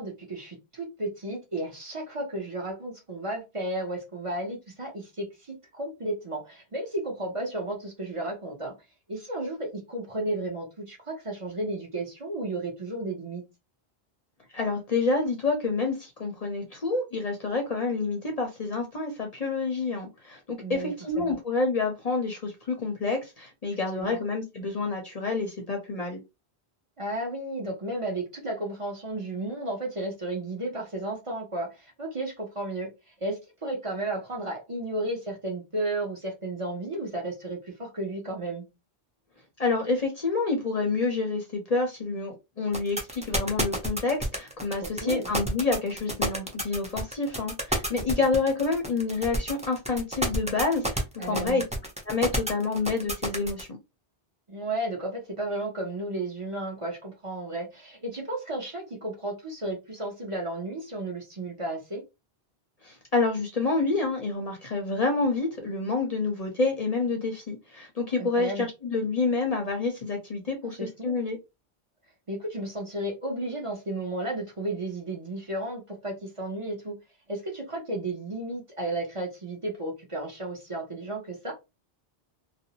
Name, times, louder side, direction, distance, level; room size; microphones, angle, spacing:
voice 1, 0.0-8.7 9.1-13.4 20.6-21.4 23.9-24.2 27.0-38.7 44.8-45.3 51.2-51.6 54.5-62.0 68.2-68.7 70.6-71.2 72.3-76.9 77.3-81.5, right 1 dB, 35° right, 0.8 m, -33 dB
voice 2, 14.5-26.2 39.6-51.6 52.1-53.8 62.8-71.4, left 3 dB, 45° left, 0.6 m, -28 dB
sound 1, 42.7-53.6, right 1 dB, 10° right, 0.4 m, -29 dB
2.5 x 2.1 x 2.7 m
omnidirectional pair, 1.0 m